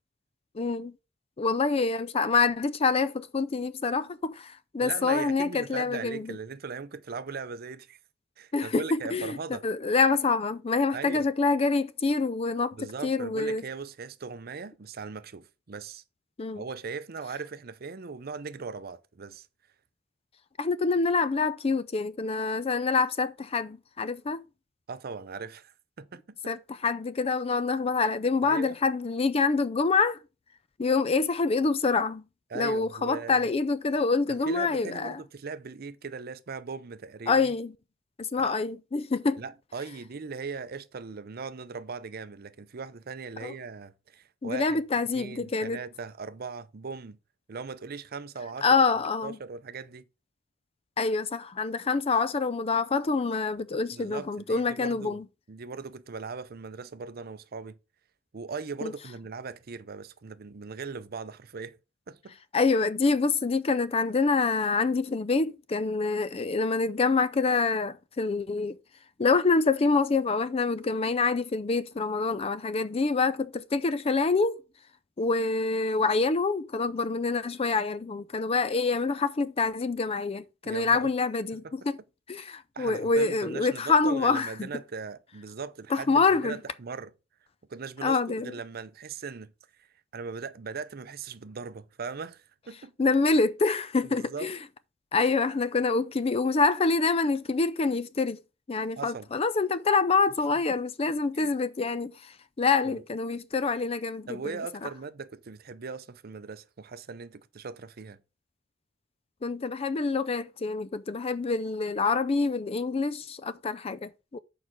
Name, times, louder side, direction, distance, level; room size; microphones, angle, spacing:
voice 1, 0.5-0.9 1.4-6.4 8.5-9.4 9.6-13.6 16.4-16.6 20.6-24.4 26.5-30.2 30.8-32.2 32.5-35.2 37.3-37.7 38.2-39.4 43.4-43.5 44.4-45.8 48.6-49.4 51.0-55.2 58.8-58.9 62.5-68.8 69.2-74.6 75.2-82.0 82.3-84.7 85.9-86.6 88.0-88.5 93.0-94.6 95.1-98.4 98.7-104.4 104.8-104.9 109.4-114.4, left 4 dB, 30° left, 0.4 m, -26 dB
voice 2, 4.8-8.0 8.4-9.7 10.9-11.3 12.7-16.0 16.6-19.5 24.9-26.5 28.4-28.8 32.5-33.5 34.3-37.5 38.4-38.6 39.4-44.7 45.1-47.2 47.5-48.8 49.2-50.0 53.9-55.2 55.5-57.8 58.3-61.8 62.1-62.3 80.6-81.1 81.6-81.7 82.7-87.1 87.7-89.5 90.1-92.9 94.0-94.5 99.0-99.3 101.3-101.5 102.8-103.0 104.3-108.2, right 5 dB, 50° right, 0.6 m, -39 dB
6.7 x 4.9 x 6.2 m
head